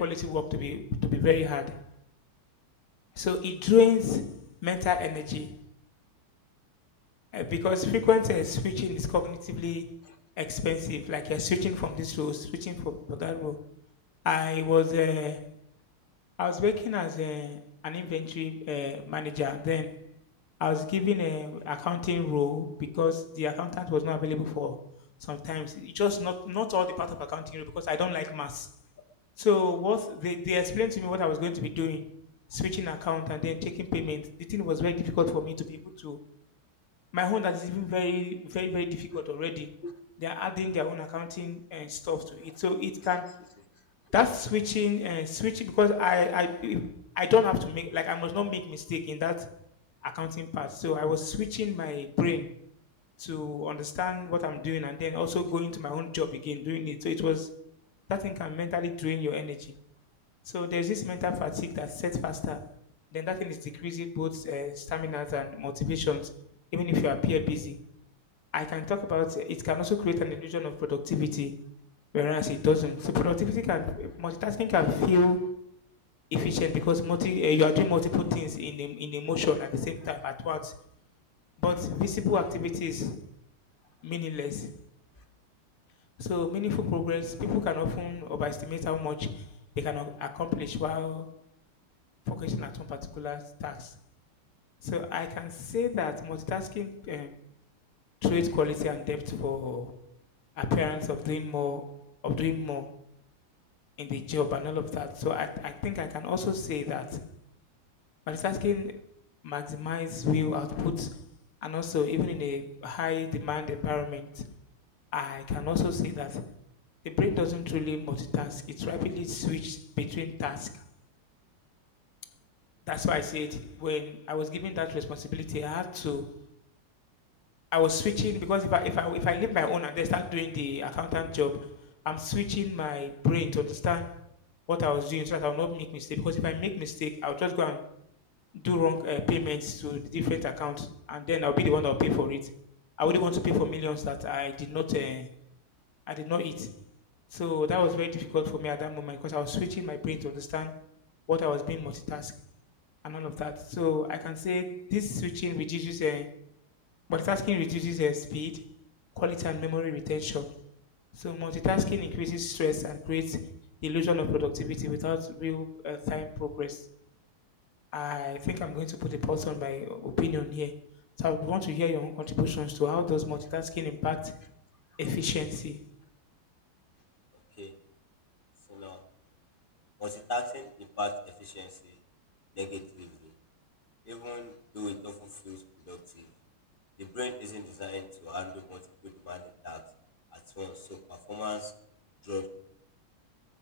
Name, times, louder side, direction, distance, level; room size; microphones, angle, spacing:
voice 1, 0.0-1.8 3.2-5.6 7.3-10.1 10.4-13.6 14.3-15.5 16.4-20.0 20.6-24.8 25.2-28.7 29.4-32.1 32.5-36.2 37.1-39.7 40.2-43.4 44.1-49.5 50.0-52.6 53.2-57.6 58.1-59.8 60.5-62.7 63.1-66.3 66.7-67.8 68.5-71.5 72.1-75.6 76.3-80.8 81.6-83.2 84.0-84.7 86.2-89.5 89.8-91.3 92.3-93.9 94.8-97.3 98.2-100.0 100.6-102.0 102.2-102.9 104.0-107.3 108.3-109.0 109.4-111.2 111.6-114.5 115.1-116.5 117.1-120.7 122.9-126.4 127.7-131.8 132.1-134.2 134.7-137.9 138.5-142.5 143.0-145.3 146.1-146.7 147.3-150.8 151.3-152.3 153.0-156.3 157.1-158.7 159.2-160.5 161.1-163.5 163.8-166.8 167.9-170.7 171.2-174.4 175.0-175.8, left 6 dB, 85° left, 2.4 m, -29 dB
voice 2, 178.7-179.0 180.0-182.0 182.5-183.3 184.1-186.3 187.0-189.8 190.3-191.7 192.2-192.5, left 3 dB, 25° left, 1.5 m, -39 dB
16.0 x 15.0 x 6.0 m
omnidirectional pair, 2.3 m